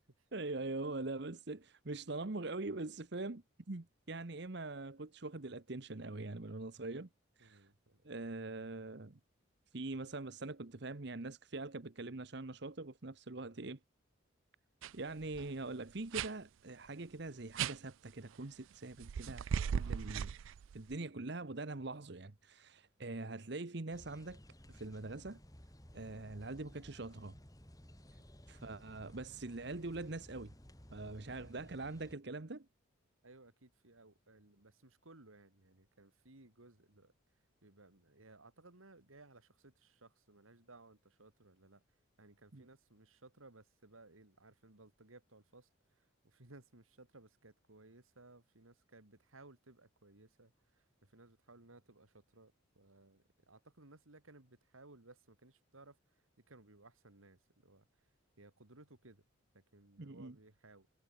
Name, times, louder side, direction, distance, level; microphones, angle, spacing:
voice 1, 0.3-7.1 7.4-7.7 8.0-9.2 9.7-13.8 14.9-20.3 20.7-24.4 24.7-25.4 25.9-27.3 28.5-30.5 30.9-32.7 42.5-42.7 60.0-60.3, right 2 dB, 55° right, 1.0 m, -43 dB
voice 2, 7.4-8.0 33.2-37.1 37.6-41.8 42.2-58.0 58.4-59.2 59.5-60.9, right 2 dB, 85° right, 2.8 m, -61 dB
sound 1, 14.8-14.9 15.2-15.5 16.1-16.3 17.6-17.7 19.0-20.9, right 7 dB, 70° right, 0.3 m, -37 dB
Corn field and birds, 23.9-32.2, equal, 15° left, 3.1 m, -57 dB
head